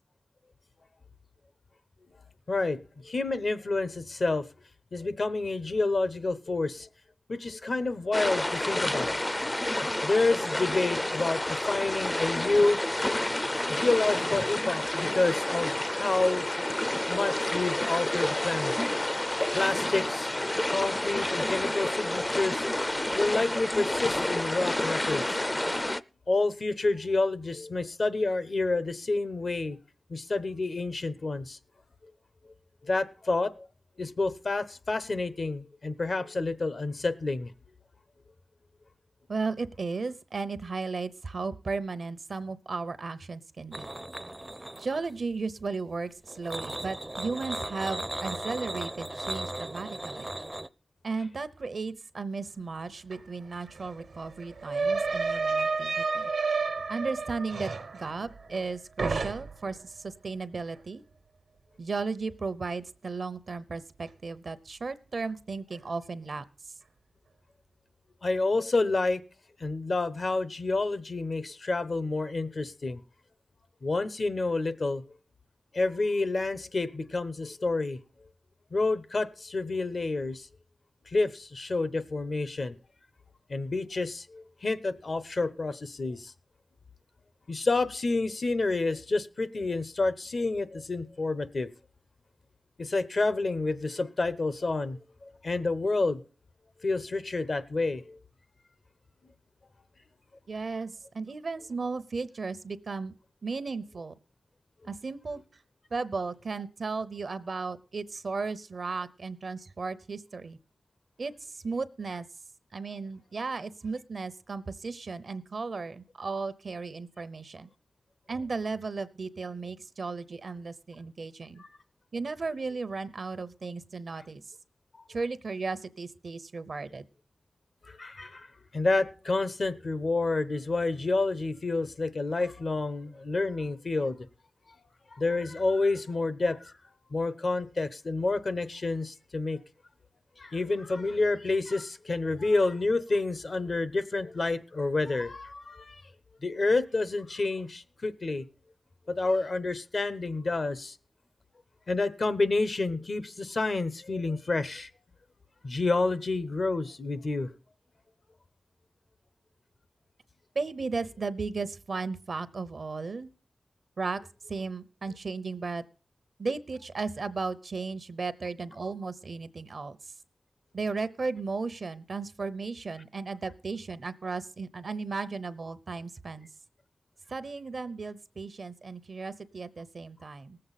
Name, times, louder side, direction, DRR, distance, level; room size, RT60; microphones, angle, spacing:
voice 1, 2.5-4.5 4.9-6.9 7.3-9.1 10.0-12.8 13.7-16.5 17.1-18.7 19.5-20.3 20.7-22.7 23.2-25.4 26.3-29.8 30.1-31.6 32.8-33.7 34.0-37.5 68.2-69.2 69.6-73.0 73.8-75.0 75.7-78.0 78.7-80.5 81.1-82.8 83.5-86.3 87.5-91.7 92.8-96.2 96.8-98.2 121.6-121.7 127.8-128.5 128.7-134.2 135.1-136.7 137.1-139.6 140.4-146.0 146.4-148.4 149.1-151.0 151.9-154.9 155.6-157.5, left 3 dB, 65° left, 14 dB, 0.9 m, -29 dB
sound 1, 8.1-26.0, left 1 dB, 25° left, 0.5 m, -29 dB
voice 2, 39.3-43.9 44.8-50.3 51.0-56.3 56.9-61.0 61.8-66.7 100.5-103.1 103.4-104.1 104.8-105.4 105.9-110.6 111.2-112.3 112.7-117.7 118.3-121.6 122.1-124.4 125.1-127.0 160.5-163.3 164.0-164.2 164.5-165.8 166.4-170.1 170.7-176.5 177.3-180.6, right 4 dB, 70° right, 14 dB, 0.8 m, -35 dB
sound 2, 43.7-45.2 46.3-50.7, right 1 dB, 25° right, 0.5 m, -37 dB
sound 3, 53.1-53.2 53.5-58.7 59.0-59.7, right 4 dB, 90° right, 1.2 m, -31 dB
18.5 x 7.7 x 4.1 m, 0.37 s
cardioid pair, 45°, 0 cm